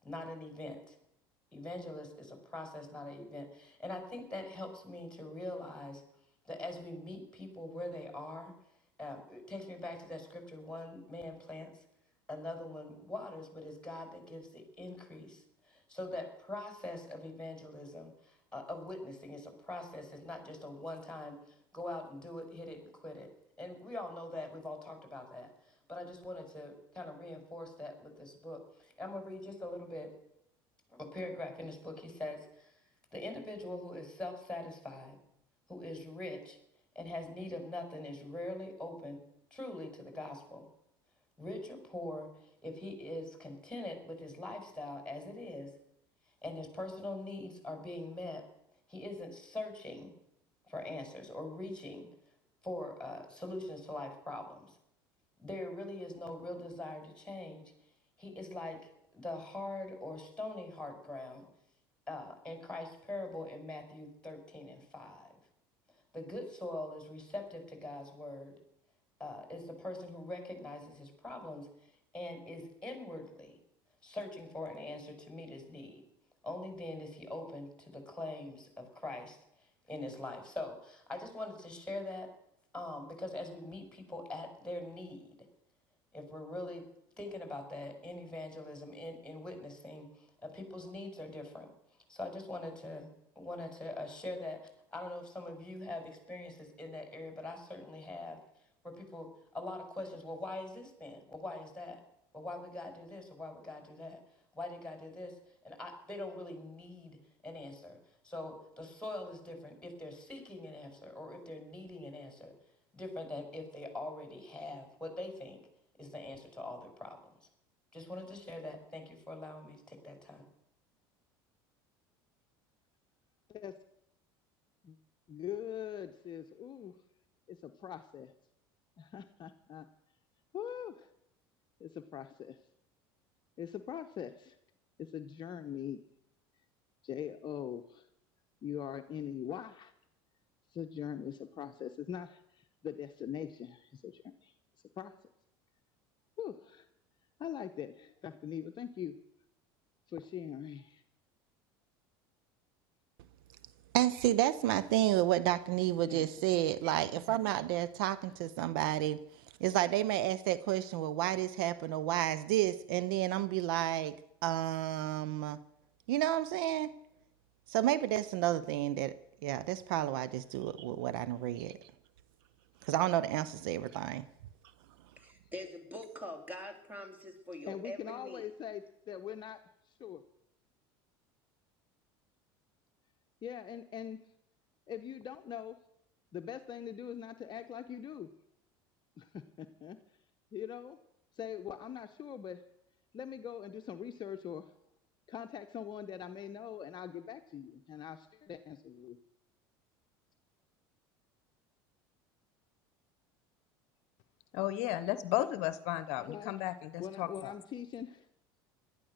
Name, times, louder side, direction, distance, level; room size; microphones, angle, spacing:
voice 1, 0.0-1.0 1.5-6.0 6.5-8.6 9.0-11.8 12.3-23.3 23.6-30.2 30.9-32.8 33.1-35.2 35.7-36.6 37.0-39.2 39.5-40.7 41.4-45.7 46.4-48.4 48.9-50.1 50.7-52.1 52.6-54.8 55.4-57.7 58.2-61.5 62.1-65.3 66.1-68.6 69.2-73.6 74.0-76.0 76.4-82.3 82.7-85.4 86.1-86.9 87.2-91.7 92.1-93.1 93.4-98.4 98.8-102.0 102.3-104.2 104.5-105.4 105.6-107.2 107.4-112.5 112.9-115.6 116.0-117.3 117.9-120.5, left 2 dB, 5° left, 5.6 m, -43 dB
voice 2, 125.3-127.0 127.5-128.3 129.0-129.9 130.5-131.1 131.8-132.6 133.6-134.6 135.0-136.0 137.0-138.1 138.6-139.9 140.7-144.5 145.0-145.1 146.4-146.9 147.4-149.1 150.1-151.0 156.0-156.3 158.2-158.3 177.6-180.2 183.4-184.2 184.9-185.8 186.3-188.3 189.2-190.0 190.5-191.0 191.3-192.6 193.1-194.7 195.3-199.2 206.3-206.5 207.0-208.3, left 9 dB, 40° left, 0.9 m, -42 dB
voice 3, 153.9-159.2 159.6-164.2 164.4-165.6 166.1-166.9 167.7-169.1 169.4-171.8 172.8-174.2, right 14 dB, 75° right, 0.7 m, -31 dB
voice 4, 175.2-178.4, left 1 dB, 15° right, 3.1 m, -44 dB
voice 5, 204.5-207.5, left 15 dB, 65° left, 0.9 m, -34 dB
17.5 x 12.5 x 6.5 m
hypercardioid pair, 80°, 12 cm